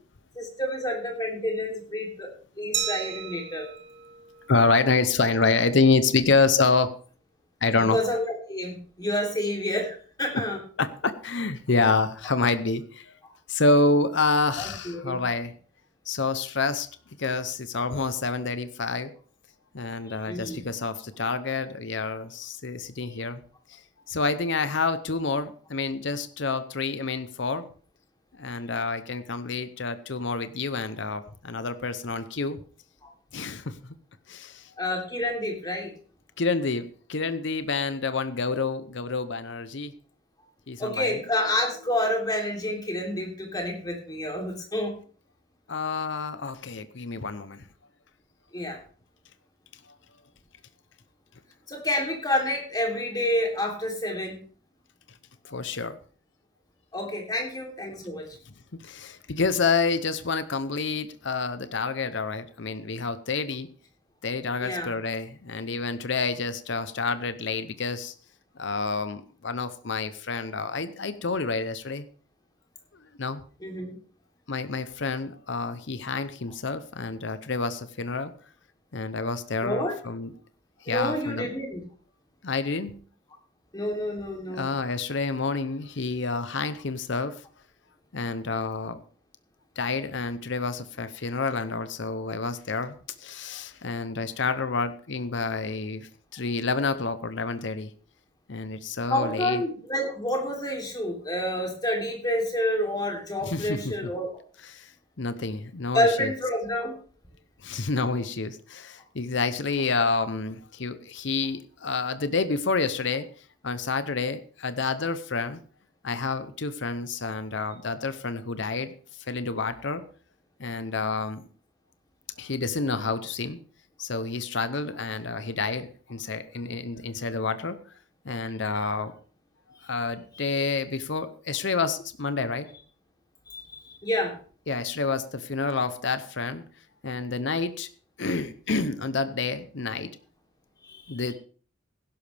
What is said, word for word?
System is under maintenance. Please, please try again later. Uh, right now it's fine, right? I think it's because of, I don't Because know. of the name, you are savior. Yeah, might be. So, uh, all Okay. right. So stressed because it's almost seven thirty-five, and uh, just Mhm. because of the target, we are si- sitting here. So I think I have two more. I mean, just uh, three. I mean, four, and uh, I can complete uh, two more with you and uh, another person on queue. Uh, Kirandeep, right? Kirandeep, Kirandeep, and uh, one Gaurav Gaurav Banerjee. He's Okay, online. uh, ask Gaurav Banerjee and Kirandeep to connect with me also. Uh, okay, give me one moment. Yeah. So can we connect every day after seven? For sure. Okay, thank you. Thanks so much. Because I just want to complete uh, the target, all right? I mean, we have thirty, thirty targets Yeah. per day. And even today, I just uh, started late because um, one of my friend, uh, I, I told you, right, yesterday? No? Mm-hmm. My, my friend, uh, he hanged himself, and uh, today was a funeral. And I was there What? from, No, yeah, from you the, didn't. I didn't. No, no, no, no. Uh, yesterday morning, he uh, hanged himself, and uh, died, and today was a fa- funeral, and also I was there, and I started working by three eleven o'clock or eleven thirty, and it's so How late. come? Like, what was the issue? Uh, study pressure or job pressure or Nothing, no girlfriend issues. problem? No issues. It's actually um he he uh the day before yesterday, on Saturday, uh, the other friend, I have two friends, and uh, the other friend who died fell into water, and um he doesn't know how to swim, so he struggled, and uh, he died inside in, in inside the water. And uh, uh day before yesterday was Monday, right? Yeah. Yeah, yesterday was the funeral of that friend, and the night on that day night, the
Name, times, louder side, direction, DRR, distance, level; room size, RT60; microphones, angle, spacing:
voice 1, 0.3-2.3 2.6-3.7 7.9-10.6 13.2-13.3 14.6-15.2 20.2-20.6 33.0-33.1 34.8-35.9 40.8-44.9 48.5-48.8 51.7-54.4 56.9-58.3 64.6-64.9 73.6-74.0 79.6-79.9 80.9-81.8 83.7-84.7 99.1-104.3 105.9-106.9 133.5-134.3 140.8-141.2, left 1 dB, 20° left, 1 dB, 3.3 m, -28 dB
Glass, 2.7-5.5, right 8 dB, 65° right, 2.4 m, -35 dB
voice 2, 4.5-6.9 7.6-8.0 10.8-13.1 13.5-15.5 16.1-16.9 17.2-19.1 19.7-23.4 23.7-23.8 24.1-27.7 28.4-32.6 33.3-33.8 34.3-34.7 36.4-39.9 40.7-41.2 45.7-47.6 55.4-56.0 58.8-63.7 64.2-68.1 68.6-72.0 73.2-73.4 74.5-78.3 78.9-80.3 80.8-81.5 82.4-83.0 84.5-87.4 88.1-89.0 89.8-92.9 93.2-97.9 98.5-99.6 103.4-103.9 104.6-104.9 105.2-106.3 107.6-113.3 113.6-115.6 116.0-118.9 119.3-120.0 120.6-121.5 122.4-123.6 124.0-127.8 128.2-129.1 129.8-132.7 134.7-136.6 137.0-137.9 138.2-140.1 141.1-141.3, left 4 dB, 60° left, 12 dB, 0.8 m, -28 dB
16.0 x 12.0 x 3.5 m, 0.42 s
head